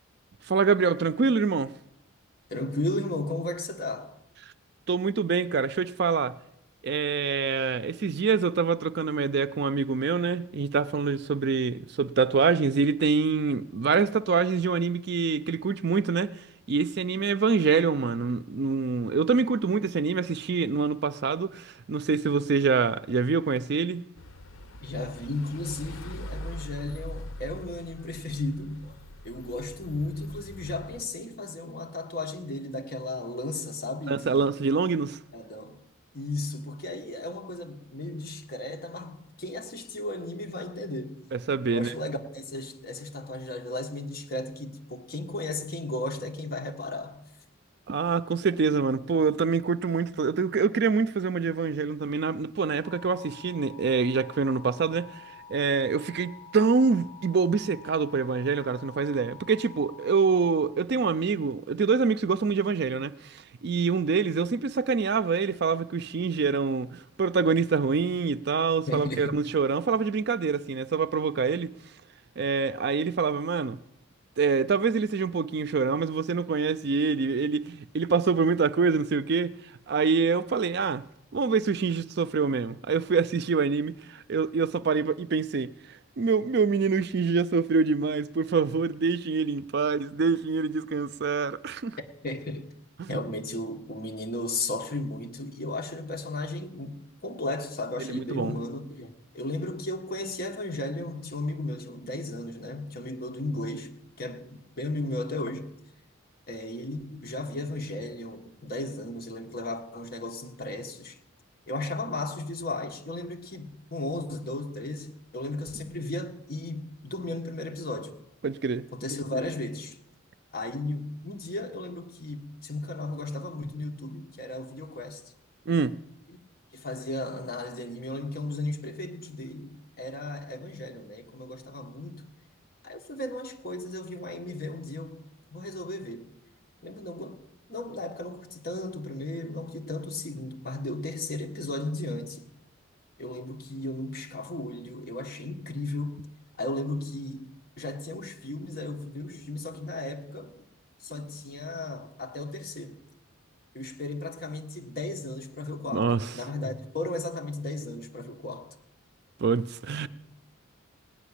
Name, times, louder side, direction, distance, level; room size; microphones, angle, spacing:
voice 1, 0.5-1.7 4.9-6.3 6.8-24.0 34.1-35.2 41.3-41.9 47.9-55.2 55.5-71.7 72.4-73.8 74.4-79.5 79.9-81.0 81.3-85.7 86.2-92.0 93.0-93.2 98.0-98.5 118.4-118.8 125.7-125.9 155.9-156.3 159.4-160.1, right 5 dB, 55° right, 0.4 m, -25 dB
voice 2, 2.5-4.1 24.8-29.0 29.2-34.5 35.3-35.8 36.1-41.2 41.7-47.2 68.9-69.3 92.0-92.7 93.1-105.7 106.5-111.2 111.7-118.2 118.9-120.0 120.5-125.2 126.7-132.3 132.8-135.2 135.5-136.3 136.8-137.4 137.7-142.5 143.2-146.3 146.6-147.5 147.8-150.5 151.0-153.0 153.7-156.1 156.3-158.7, left 2 dB, 45° left, 1.5 m, -35 dB
sound 1, 24.2-31.0, equal, 85° left, 0.8 m, -42 dB
sound 2, 52.8-60.6, left 5 dB, 5° right, 2.9 m, -48 dB
17.5 x 6.0 x 9.9 m
head